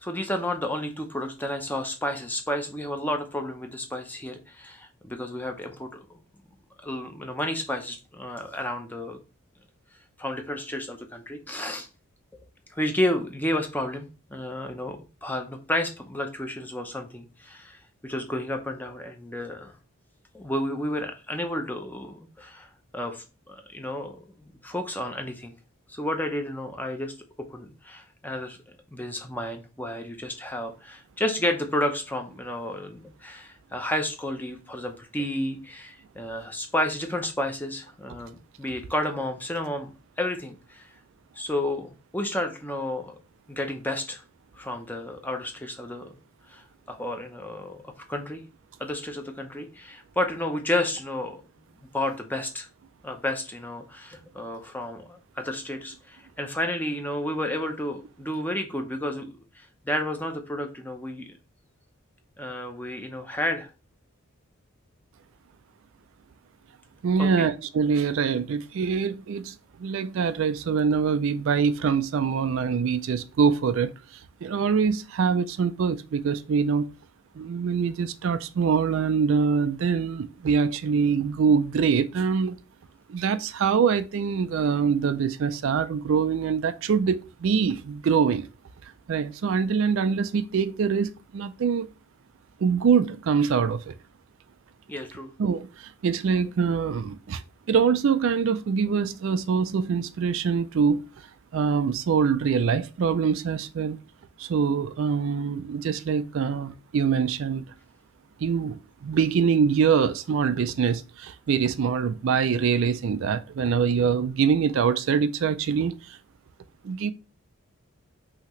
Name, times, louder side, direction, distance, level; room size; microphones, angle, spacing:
voice 1, 0.0-6.2 6.8-9.2 10.2-11.9 12.7-19.8 20.3-25.5 25.9-27.1 27.5-28.6 28.9-40.9 41.4-43.1 43.5-44.2 44.6-46.1 46.5-46.6 46.9-48.4 48.8-51.4 51.9-52.7 53.0-59.3 59.5-61.2 62.4-63.7 67.2-67.5 94.9-95.3, left 1 dB, 10° left, 0.6 m, -31 dB
voice 2, 67.0-76.9 77.4-82.6 83.1-88.5 88.8-91.9 92.6-93.9 95.4-97.4 97.7-104.0 104.4-107.6 108.4-116.2 116.8-117.1, right 6 dB, 65° right, 0.3 m, -24 dB
5.7 x 2.8 x 3.0 m
head